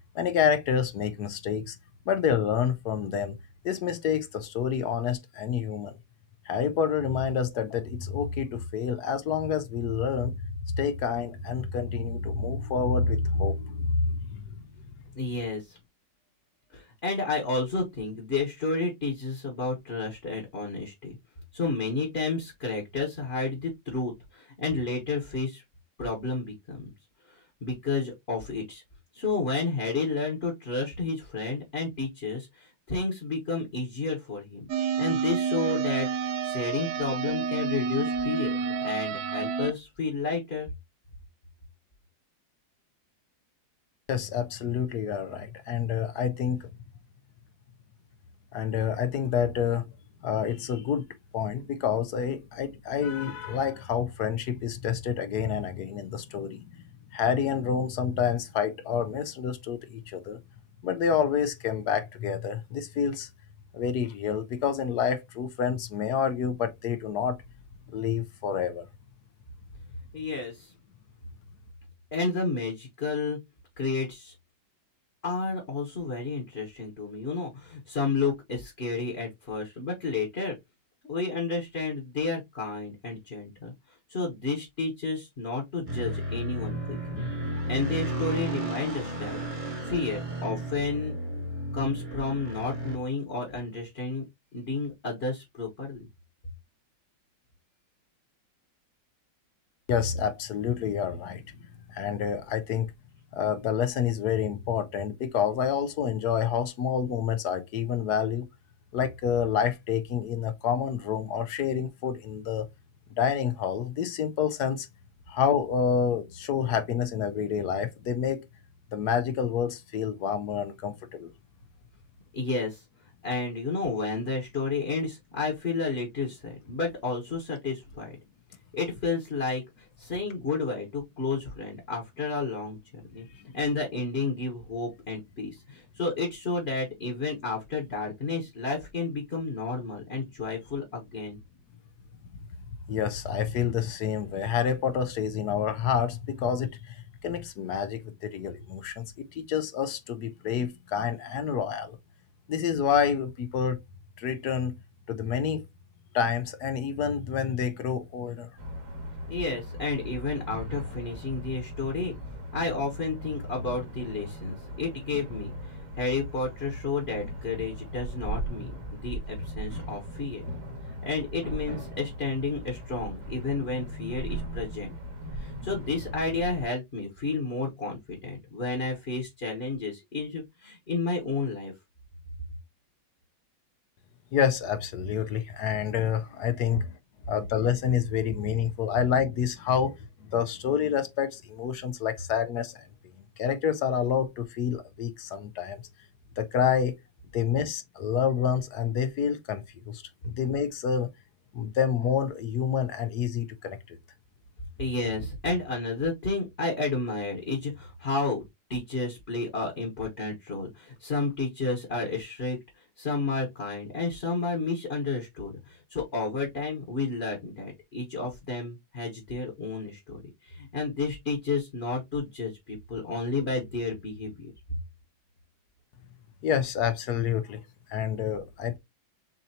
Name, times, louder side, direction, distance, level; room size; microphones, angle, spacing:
voice 1, 0.1-1.8 2.1-3.4 3.6-5.9 6.5-10.3 10.7-14.6 44.1-46.7 48.5-49.9 50.2-51.1 51.3-56.7 57.1-60.4 60.8-63.3 63.7-67.4 67.9-68.9 99.9-101.4 101.9-102.9 103.3-108.5 108.9-112.7 113.2-114.9 115.3-118.5 118.9-121.3 133.4-133.5 142.9-152.0 152.5-153.8 154.2-154.7 155.1-155.6 156.1-158.5 184.3-187.0 187.3-192.9 193.4-195.8 196.4-197.0 197.3-201.1 201.5-204.0 226.4-227.6 227.9-228.8, left 8 dB, 70° left, 1.0 m, -28 dB
voice 2, 15.1-15.8 16.7-21.2 21.5-25.6 26.0-26.9 27.6-28.8 29.1-34.7 35.0-40.7 70.1-70.7 72.1-73.4 73.8-74.3 75.2-80.5 81.0-83.7 84.1-87.3 87.7-89.4 89.8-91.1 91.7-94.3 94.5-96.1 122.3-122.8 123.2-128.2 128.7-133.3 133.5-141.4 159.3-162.1 162.5-170.5 170.9-174.9 175.3-181.7 204.8-208.4 208.7-224.5, left 3 dB, 35° left, 1.4 m, -31 dB
sound 1, 34.7-39.7, right 6 dB, 75° right, 0.8 m, -29 dB
sound 2, 85.9-93.0, right 1 dB, 20° right, 1.2 m, -33 dB
sound 3, 158.6-176.6, equal, 45° right, 1.6 m, -38 dB
6.6 x 2.7 x 2.8 m
omnidirectional pair, 2.1 m